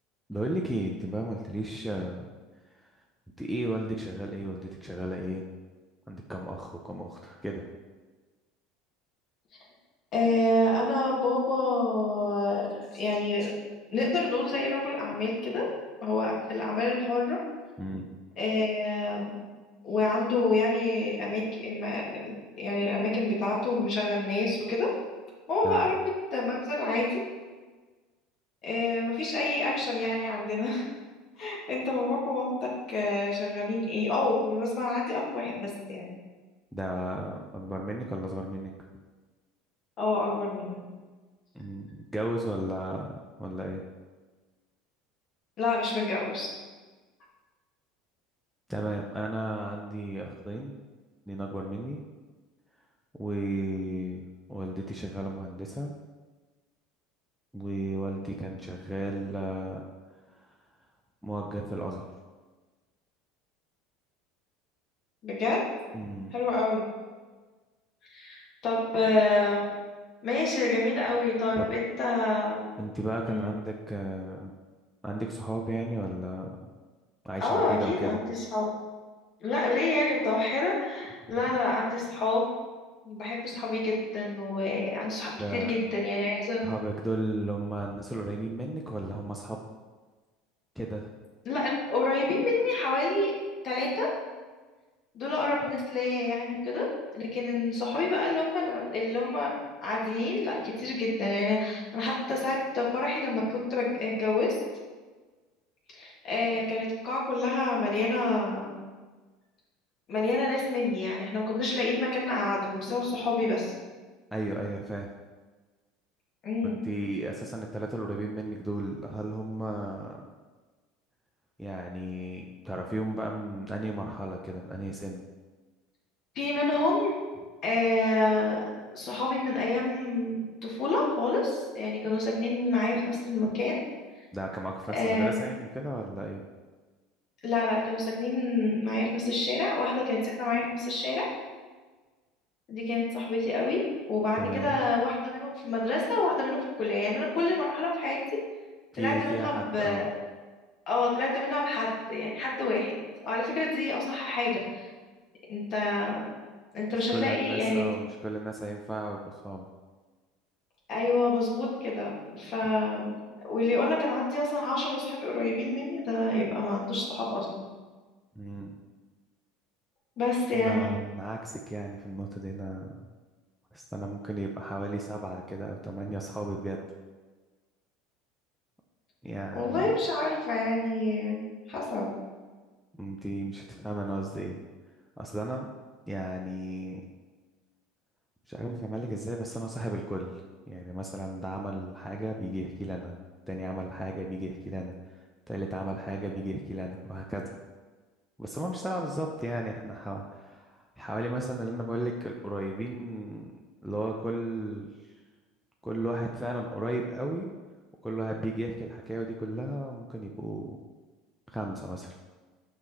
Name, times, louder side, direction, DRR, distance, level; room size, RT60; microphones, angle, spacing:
voice 1, 0.3-2.3 2.8-2.9 3.4-5.4 6.1-7.7 17.8-18.1 25.6-25.9 36.7-38.7 41.5-43.1 43.4-43.8 48.7-50.8 51.3-52.0 53.2-54.2 54.5-55.9 57.5-59.8 60.4-60.5 61.2-62.1 65.9-66.4 71.6-71.7 72.8-74.5 75.0-76.5 77.2-78.2 85.4-85.8 86.6-89.7 90.8-91.1 114.3-115.1 116.6-120.2 121.6-125.2 134.3-136.4 144.4-144.8 148.9-150.1 157.1-159.7 168.4-168.8 170.6-173.1 173.7-176.9 179.2-180.0 182.9-184.6 185.2-185.7 186.1-187.0 188.5-193.2 193.5-195.2 195.5-197.6 198.4-203.5 203.8-204.9 205.8-207.5 208.0-210.8 211.5-212.1, right 1 dB, ahead, -1 dB, 0.7 m, -34 dB
voice 2, 10.1-13.5 13.9-15.6 16.0-17.4 18.4-19.3 19.8-24.9 25.5-27.2 28.6-30.8 31.4-32.5 32.9-36.1 40.0-40.8 45.6-46.5 65.2-65.6 66.3-66.8 68.0-69.6 70.2-72.6 73.3-73.5 77.4-78.7 79.4-82.4 83.0-86.7 91.5-93.3 93.6-94.1 95.1-96.8 97.1-99.5 99.8-104.5 105.9-108.7 110.1-113.7 116.4-116.8 126.4-127.1 127.6-128.6 128.9-133.7 134.9-135.4 137.4-141.2 142.7-148.2 148.9-150.1 150.9-153.0 153.2-154.9 155.5-156.2 156.7-157.9 160.9-163.1 163.4-167.4 170.2-171.0 179.5-181.4 181.7-182.1, left 2 dB, 50° left, -4 dB, 2.0 m, -28 dB
5.7 x 4.8 x 4.2 m, 1.3 s
hypercardioid pair, 85°, 0 cm